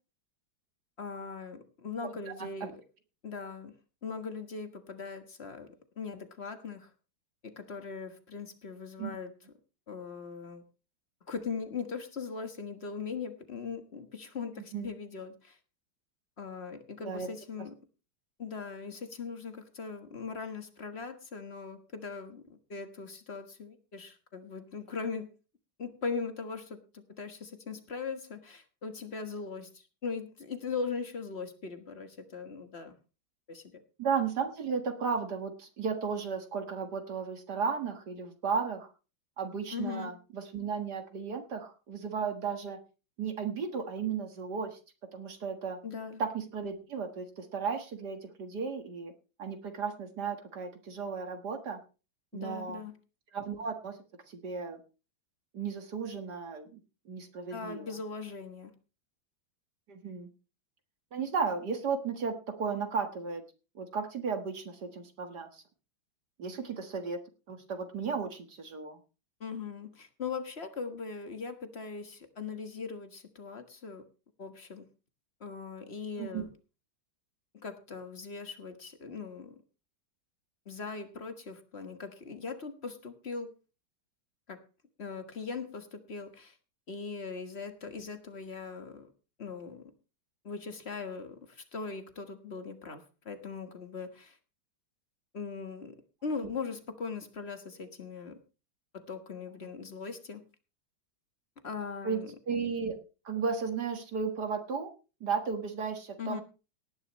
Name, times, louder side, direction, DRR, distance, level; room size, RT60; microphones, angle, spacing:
voice 1, 1.0-2.8 3.2-3.7 4.0-5.7 6.0-6.9 7.4-9.3 9.9-10.6 11.3-15.6 16.4-17.7 18.4-25.3 25.8-33.0 33.5-33.8 39.7-40.1 45.8-46.2 52.3-52.9 57.5-58.7 69.4-74.0 74.4-74.9 75.4-76.5 77.5-79.5 80.6-83.5 84.5-84.6 85.0-86.6 86.9-89.1 89.4-89.8 90.4-94.4 95.3-95.9 96.2-98.4 98.9-100.4 101.6-102.3 106.2-106.4, left 5 dB, 35° left, 7 dB, 1.6 m, -40 dB
voice 2, 34.0-38.9 39.4-42.8 43.2-44.8 45.1-45.8 46.2-49.1 49.4-51.8 52.3-52.8 53.3-53.9 54.3-54.8 55.5-56.8 57.1-57.9 59.9-60.3 61.1-63.4 63.8-65.6 66.4-67.2 67.5-69.0 76.2-76.5 99.6-99.7 102.0-102.2 102.5-102.9 103.2-104.9 105.2-106.4, right 5 dB, 55° right, 6 dB, 2.2 m, -34 dB
18.0 x 11.0 x 3.1 m, 0.33 s
omnidirectional pair, 2.1 m